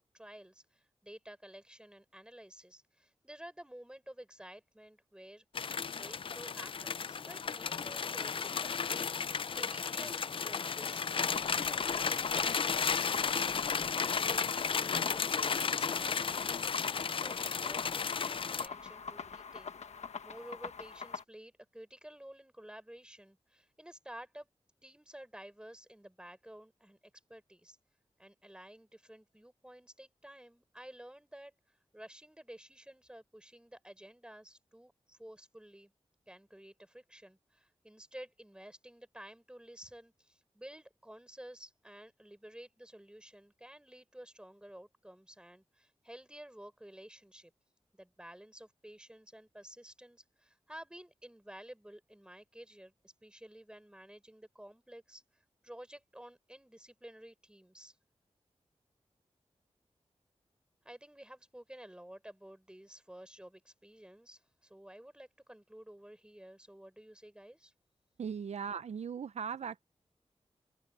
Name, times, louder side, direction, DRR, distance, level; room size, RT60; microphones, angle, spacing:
voice 1, 0.1-5.4 5.9-8.7 9.5-11.2 11.6-13.1 13.6-19.8 20.2-24.5 24.8-27.0 27.3-27.8 28.2-31.5 31.9-35.9 36.3-47.5 47.9-55.2 55.6-58.0 60.8-67.7, right 1 dB, 10° right, 6.7 m, -52 dB
sound 1, 5.6-18.7, left 6 dB, 50° left, 0.4 m, -34 dB
sound 2, 11.2-21.2, left 5 dB, 80° left, 1.3 m, -42 dB
voice 2, 68.2-69.8, right 7 dB, 75° right, 0.6 m, -38 dB
open air
wide cardioid pair, 85°, 11 cm